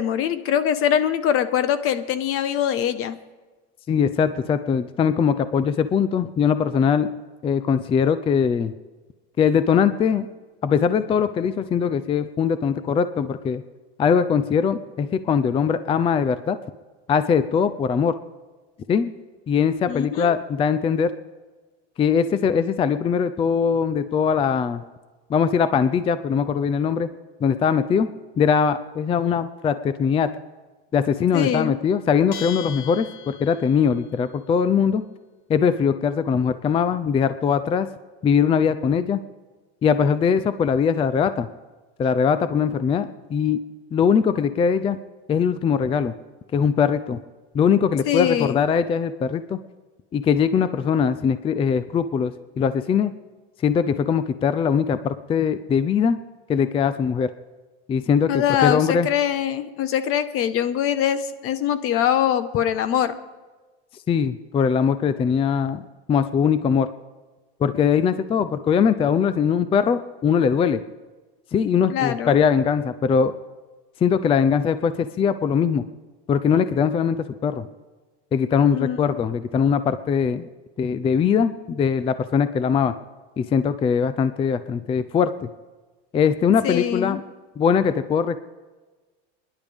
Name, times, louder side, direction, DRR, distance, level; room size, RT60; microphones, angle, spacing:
voice 1, 0.0-3.2 19.8-20.3 31.3-31.8 48.1-48.6 58.3-63.2 71.9-72.4 78.6-79.0 86.6-87.2, left 9 dB, 45° left, 12 dB, 1.1 m, -23 dB
voice 2, 3.9-7.1 7.4-8.7 9.4-10.3 10.6-13.6 14.0-16.6 17.1-18.2 18.9-19.1 19.5-21.1 22.0-24.8 25.3-27.1 27.4-28.1 28.4-30.3 30.9-35.0 35.5-37.9 38.2-39.2 39.8-41.5 42.0-43.6 43.9-45.0 45.3-46.1 46.5-47.2 47.5-49.6 50.1-53.1 53.6-56.2 56.5-57.3 57.9-59.1 64.1-66.9 67.6-70.8 71.5-73.3 74.0-75.8 76.3-77.7 78.3-80.4 80.8-82.9 83.4-85.5 86.1-87.2 87.6-88.4, left 7 dB, 20° left, 13 dB, 0.4 m, -21 dB
Bell, 32.3-33.9, left 8 dB, 60° left, 1.7 m, -38 dB
29.0 x 11.0 x 3.6 m, 1.3 s
supercardioid pair, 130°, 32 cm